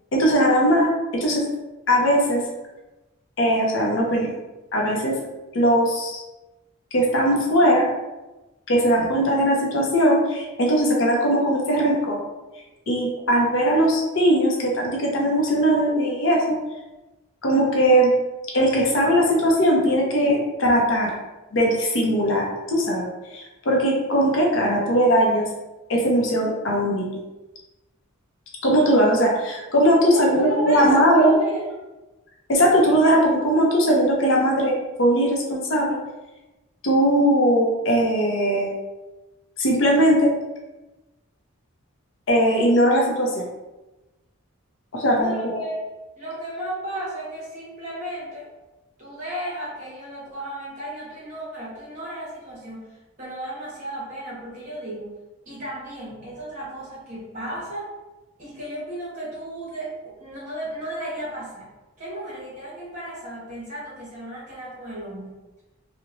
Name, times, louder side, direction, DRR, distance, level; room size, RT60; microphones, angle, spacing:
voice 1, 0.1-1.5 1.9-2.4 3.4-4.3 4.7-5.2 5.5-6.2 6.9-7.9 8.7-12.2 12.9-16.6 17.4-18.1 18.5-21.1 21.5-25.5 25.9-27.2 28.6-31.3 32.5-36.0 36.8-38.7 39.6-40.3 42.3-43.4 44.9-45.6, equal, 60° left, -1 dB, 0.5 m, -19 dB
voice 2, 30.0-31.8 45.1-45.8 46.2-48.5 49.0-52.9 53.2-55.2 55.4-57.9 58.4-61.7 62.0-65.3, right 1 dB, 35° right, -6 dB, 1.0 m, -34 dB
2.8 x 2.1 x 2.5 m, 1.1 s
head